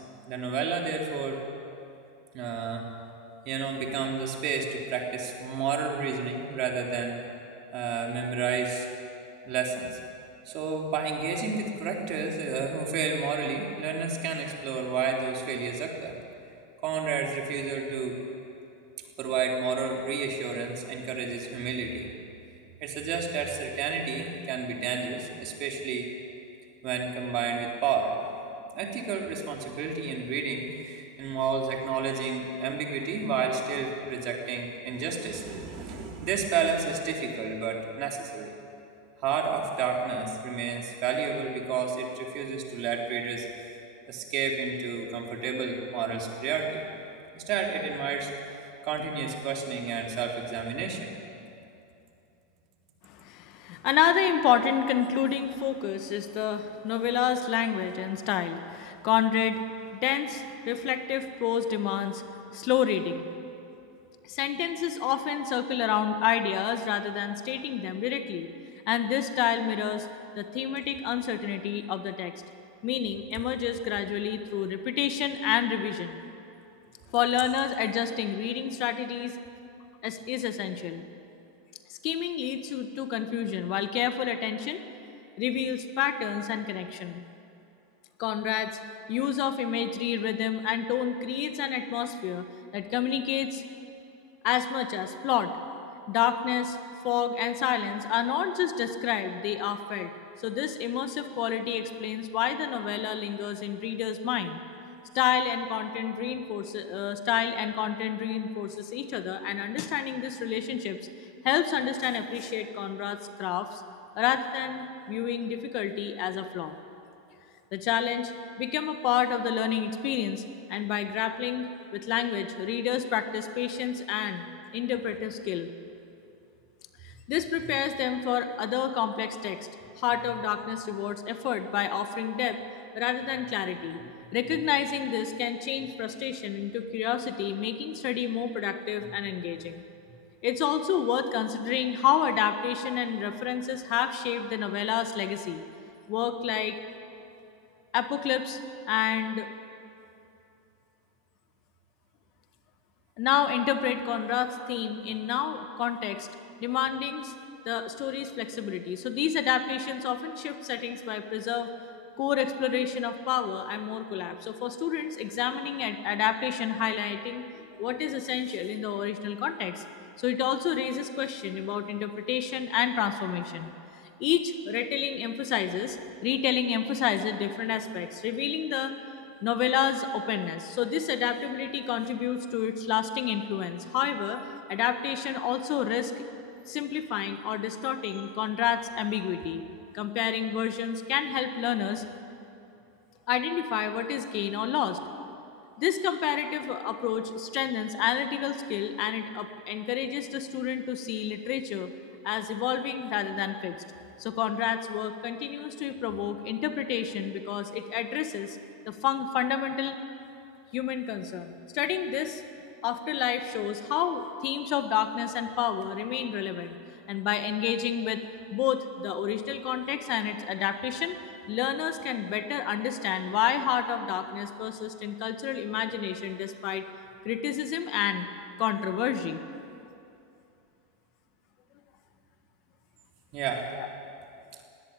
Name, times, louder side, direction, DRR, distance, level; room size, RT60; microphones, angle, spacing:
voice 1, 0.3-1.4 2.3-2.9 3.4-7.2 7.7-8.9 9.4-10.0 10.5-16.2 16.8-18.2 19.2-22.1 22.8-26.1 26.8-28.2 28.7-38.5 39.2-43.5 44.1-46.8 47.3-48.3 48.8-51.1 233.3-233.7, right 5 dB, 50° right, 1 dB, 3.9 m, -31 dB
voice 2, 53.0-62.2 62.5-63.3 64.2-68.5 68.9-70.1 70.3-72.3 72.8-76.2 77.1-79.4 80.0-81.0 81.9-84.8 85.4-87.2 88.2-88.8 89.1-92.4 92.7-93.6 94.4-95.5 96.1-96.8 97.0-100.1 100.4-104.6 105.1-111.0 111.4-113.8 114.1-116.8 117.7-118.3 118.6-120.4 120.7-124.5 124.7-125.7 127.0-129.7 130.0-132.6 132.9-134.0 134.3-139.8 140.4-145.6 146.1-146.8 147.9-148.6 148.9-149.5 153.2-156.3 156.6-157.3 157.6-161.7 162.2-169.8 170.2-173.7 174.2-178.9 179.4-184.4 184.7-186.1 186.7-189.6 189.9-192.0 193.3-195.0 195.8-201.9 202.2-203.8 204.2-208.6 208.8-210.0 210.7-212.4 212.8-216.8 217.1-218.2 218.5-221.2 221.5-226.8 227.2-228.3 228.6-229.4 233.7-233.9, left 10 dB, 55° left, 9 dB, 1.5 m, -29 dB
20.0 x 16.5 x 8.9 m, 2.7 s
hypercardioid pair, 105°, 0 cm